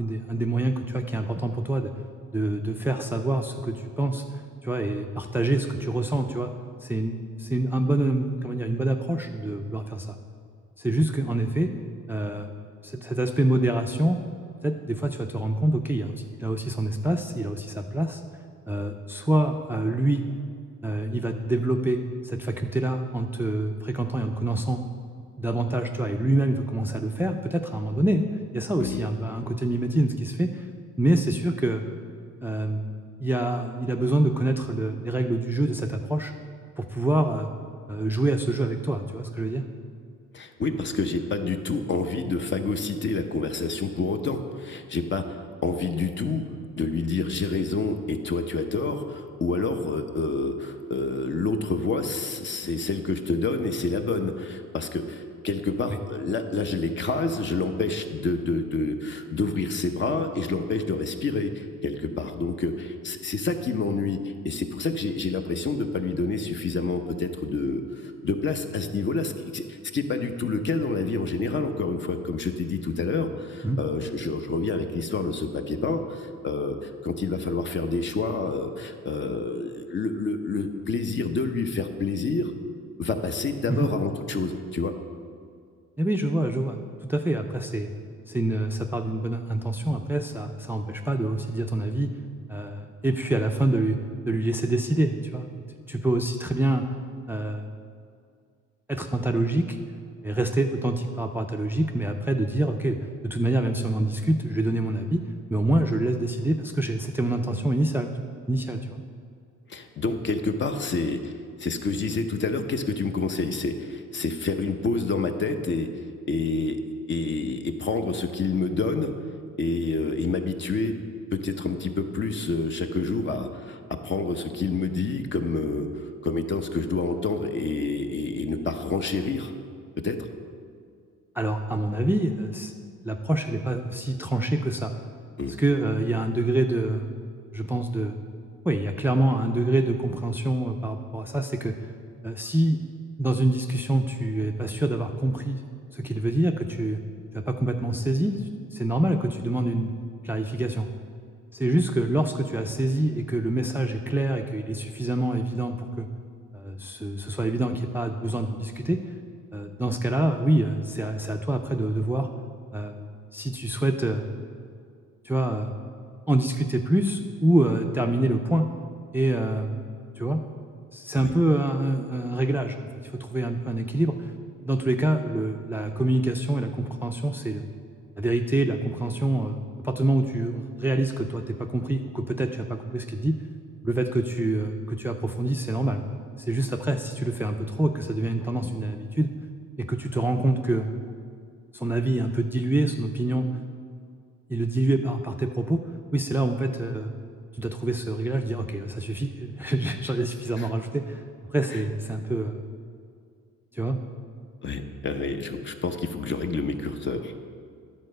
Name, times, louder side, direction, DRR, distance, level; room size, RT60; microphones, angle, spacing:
voice 1, 0.0-1.9 2.3-4.2 4.6-6.5 6.8-10.2 10.8-11.7 12.1-12.6 12.8-14.2 14.6-18.2 18.7-20.2 20.8-24.9 25.4-28.2 28.5-30.7 31.0-31.8 32.4-32.9 33.2-36.3 36.8-37.5 37.9-39.6 73.6-73.8 83.7-83.9 86.0-87.9 88.3-92.1 92.5-94.0 94.3-95.6 95.9-96.8 97.3-97.7 98.9-99.8 100.2-103.0 103.2-105.2 105.5-108.1 108.5-109.0 131.4-132.7 133.0-134.9 135.6-137.1 137.5-138.2 138.7-141.7 142.2-142.8 143.2-145.6 145.9-147.0 147.3-149.9 150.2-150.9 151.5-156.1 156.5-159.0 159.5-162.3 162.7-164.3 165.2-165.7 166.3-168.7 169.1-169.8 170.2-170.4 170.9-174.3 174.6-177.6 178.2-179.6 179.8-183.4 183.8-186.0 186.4-189.3 189.8-190.9 191.7-193.5 194.5-195.8 196.1-197.1 197.5-201.2 201.5-202.6 203.7-204.0, right 1 dB, 5° right, 4 dB, 0.5 m, -26 dB
voice 2, 40.3-46.4 46.8-82.5 83.0-84.9 109.7-116.8 117.1-119.1 119.6-120.9 121.3-129.5 130.0-130.2 135.4-135.5 171.2-171.3 200.6-200.7 201.7-201.8 204.6-207.3, left 3 dB, 40° left, 7 dB, 0.7 m, -28 dB
10.0 x 4.2 x 6.5 m, 2.2 s
cardioid pair, 90°, 30 cm